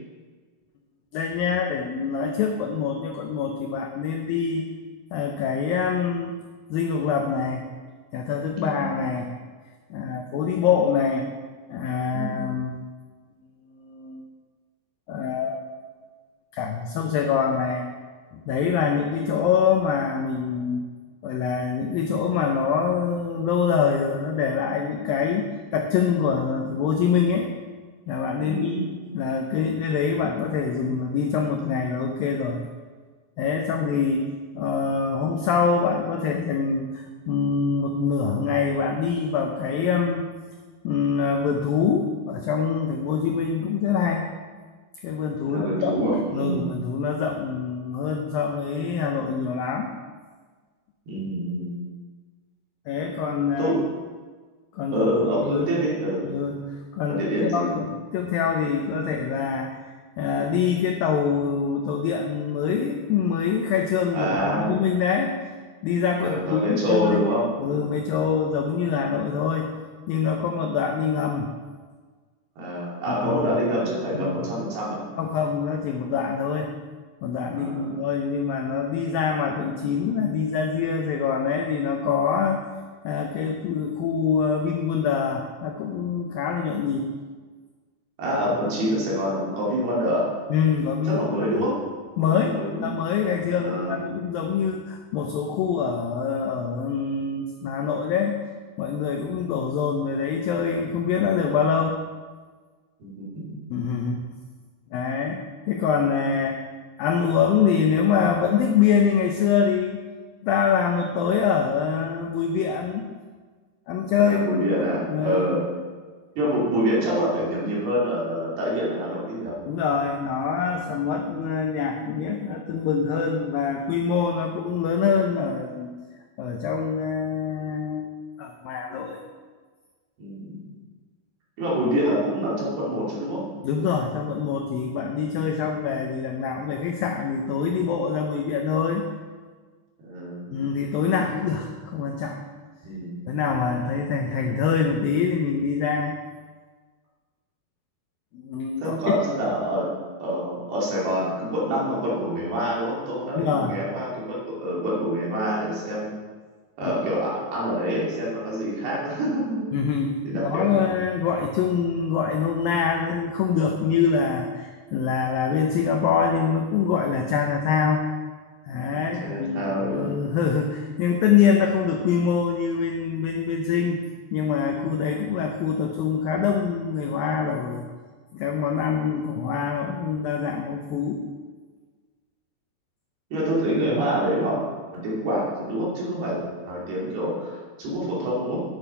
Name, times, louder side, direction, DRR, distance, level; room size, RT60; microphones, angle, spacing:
voice 1, 1.1-4.7 5.1-6.4 6.7-7.6 8.1-9.3 9.9-11.2 11.7-12.8 13.8-14.2 15.1-15.6 16.5-17.8 18.3-20.8 21.2-27.5 28.1-28.8 29.1-32.6 33.4-34.3 34.5-40.3 40.8-44.3 45.0-45.9 46.3-49.9 52.9-53.7 54.7-55.1 55.4-55.7 56.2-59.8 60.2-65.4 65.8-67.3 67.6-69.7 70.1-71.5 73.1-73.4 74.2-74.5 75.2-76.7 77.2-82.6 83.0-87.1 90.5-91.2 92.2-98.4 98.8-102.0 103.7-104.3 104.9-106.6 107.0-110.0 110.4-113.1 113.9-114.4 114.7-115.6 119.7-125.9 126.4-129.2 133.6-139.1 140.5-142.4 143.3-146.2 148.3-149.2 153.3-153.8 156.8-156.9 159.7-168.1 168.6-174.0 174.3-177.8 178.3-181.2, left 6 dB, 85° left, 3 dB, 2.0 m, -25 dB
voice 2, 8.5-8.9 12.1-12.6 28.4-29.0 45.5-46.7 51.1-51.8 53.6-53.8 54.9-56.3 57.1-57.8 64.1-64.7 66.2-67.8 72.6-75.0 77.5-78.0 88.2-90.3 91.1-91.7 92.2-92.9 93.6-94.0 103.0-103.5 114.2-115.6 116.4-119.6 130.2-130.6 131.6-133.5 135.3-135.7 140.0-140.4 142.8-143.2 148.8-149.9 150.2-156.1 156.8-159.7 160.2-160.9 168.9-170.1 183.3-184.6 185.0-186.4 186.7-188.6, equal, 65° right, -5 dB, 4.4 m, -26 dB
9.9 x 8.3 x 5.6 m, 1.5 s
omnidirectional pair, 5.0 m